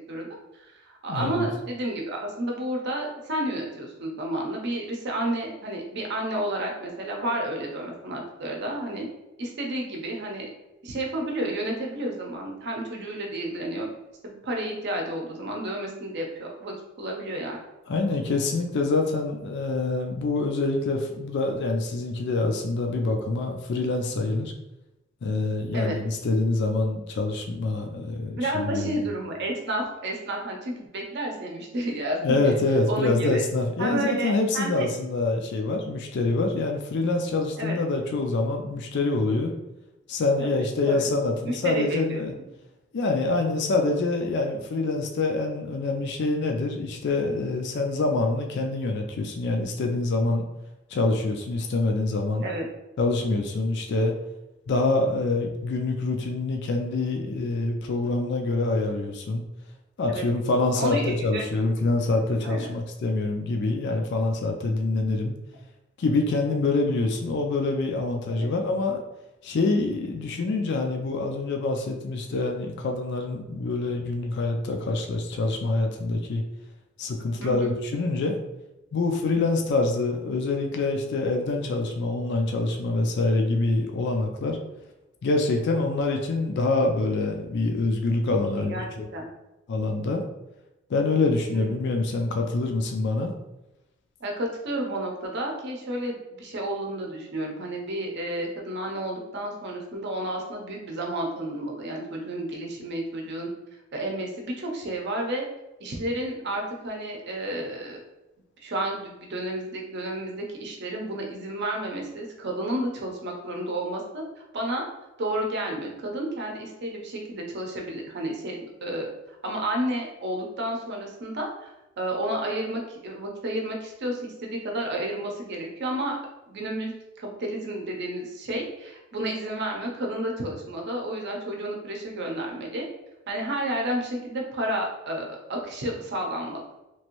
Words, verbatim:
sektöründe. A ama Evet. dediğim gibi aslında burada sen yönetiyorsun zamanla. Birisi anne, hani, bir anne olarak mesela var öyle dövme sanatçıları da, hani, istediği gibi, hani, şey yapabiliyor, yönetebiliyor zamanını. Hem çocuğuyla da ilgileniyor, işte, paraya ihtiyacı olduğu zaman dövmesini de yapıyor, vakit bulabiliyor yani. Aynen, kesinlikle. Zaten e, bu özellikle f- bu da yani sizinki de aslında bir bakıma freelance sayılır. E, Yani Evet. istediğiniz zaman çalışma e, Biraz da şey şeyi. durumu, esnaf esnaf, hani, çünkü beklersin ya müşteri gelsin diye, Evet, evet, onun biraz da gibi. esnaf. Hem Yani zaten öyle hepsinde hem de aslında şey var, müşteri var. Yani freelance evet, çalıştığında da çoğu zaman müşteri oluyor. Sen ya tabii, işte ya tabii. sanatını Müşteriyle sadece de- ilgileniyorsun. yani aynı sadece yani freelance'te en önemli şey nedir? İşte e, sen zamanını kendin yönetiyorsun. Yani istediğin zaman çalışıyorsun, istemediğin zaman Evet, çalışmıyorsun. İşte daha e, günlük rutinini kendi e, programına göre ayarlıyorsun. evet. Atıyorum falan Onu saatte yö çalışıyorum, filan saatte aynen. çalışmak istemiyorum gibi. Yani falan saatte dinlenirim gibi kendin bölebiliyorsun. O böyle bir avantajı var ama şey düşününce hani bu az önce bahsettiğim işte hani kadınların böyle günlük hayatta karşılaştığı çalışma hayatındaki Hı hı. sıkıntıları düşününce bu freelance tarzı özellikle işte evden çalışma, online çalışma vesaire gibi olanaklar gerçekten onlar için daha böyle bir özgürlük alanı İyi hani birçok gerçekten. alanda. Ben öyle düşünüyorum. Evet. Bilmiyorum, sen katılır mısın bana? Ya, katılıyorum o noktada ki şöyle bir şey olduğunu da düşünüyorum. Hani bir e, kadın anne olduktan sonrasında ona aslında büyük bir zaman tanınmalı. Yani çocuğun gelişimi, çocuğun e, emmesi birçok şey var ve işlerin artık hani e, şu an dü- dönemimizdeki dönemimizdeki işlerin buna izin vermemesi, kadının da çalışmak zorunda olması bana doğru gelmiyor. Kadın kendi isteğiyle bir şekilde çalışabilir. Hani şey e, ama anne olduktan sonrasında e, ona ayırmak e, vakit ayırmak istiyorsa istediği kadar ayırması gerekiyor ama günümüz kapitalizm dediğimiz şey buna izin vermiyor. Kadın da çalışmalı. O yüzden çocuğunu kreşe göndermeli. Hani her yerden bir şekilde para e, akışı sağlanmalı.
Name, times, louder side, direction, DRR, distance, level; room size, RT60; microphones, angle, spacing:
voice 1, 0.5-9.1 9.4-10.5 10.8-13.9 14.2-17.6 25.7-26.0 28.3-32.6 32.9-33.4 33.8-34.9 37.6-37.8 40.4-41.1 41.4-42.2 52.4-52.7 60.1-60.3 60.8-61.4 62.4-62.7 68.3-68.5 77.4-77.7 88.5-89.3 91.3-91.9 94.2-103.5 103.9-105.4 105.8-108.0 108.6-114.2 114.5-114.8 115.2-119.1 119.4-121.7 122.0-126.2 126.4-132.8 133.3-136.6, right 1 dB, 55° right, 0 dB, 0.7 m, -31 dB
voice 2, 1.1-1.5 17.9-24.5 25.2-29.0 32.2-39.5 40.1-42.3 42.9-50.4 50.9-52.5 53.0-54.1 54.7-59.4 60.0-65.3 66.0-69.0 69.4-76.4 77.0-78.4 78.9-84.6 85.2-89.1 89.7-90.2 90.9-93.3, left 3 dB, 55° left, 3 dB, 0.4 m, -25 dB
3.0 x 2.5 x 3.0 m, 0.95 s
head